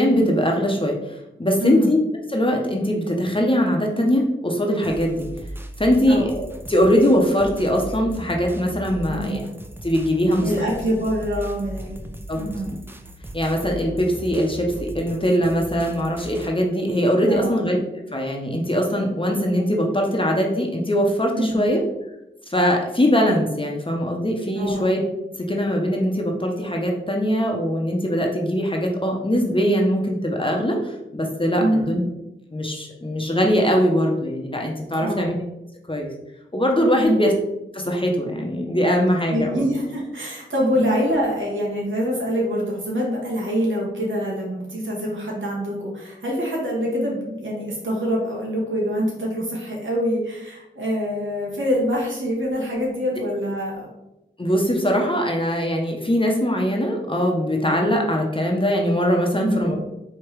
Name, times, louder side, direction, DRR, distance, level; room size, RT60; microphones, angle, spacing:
voice 1, 0.0-2.0 2.3-5.3 5.8-6.4 6.7-9.4 9.8-10.6 12.3-12.4 13.3-17.8 18.1-21.8 22.5-25.0 25.4-32.0 32.5-35.4 35.9-36.1 36.5-37.3 37.7-39.6 40.8-40.9 54.4-59.8, equal, 25° left, 0 dB, 0.7 m, -21 dB
voice 2, 1.6-1.9 6.1-6.3 9.1-9.4 10.4-12.0 12.3-12.7 17.3-17.5 21.4-21.7 24.5-24.9 31.6-31.9 35.0-35.3 36.9-37.2 39.3-53.9 59.4-59.8, equal, 75° right, -4 dB, 1.2 m, -25 dB
sound 1, 4.8-16.5, right 1 dB, 10° right, 0.4 m, -37 dB
4.6 x 2.8 x 3.2 m, 0.90 s
wide cardioid pair, 55°, 20 cm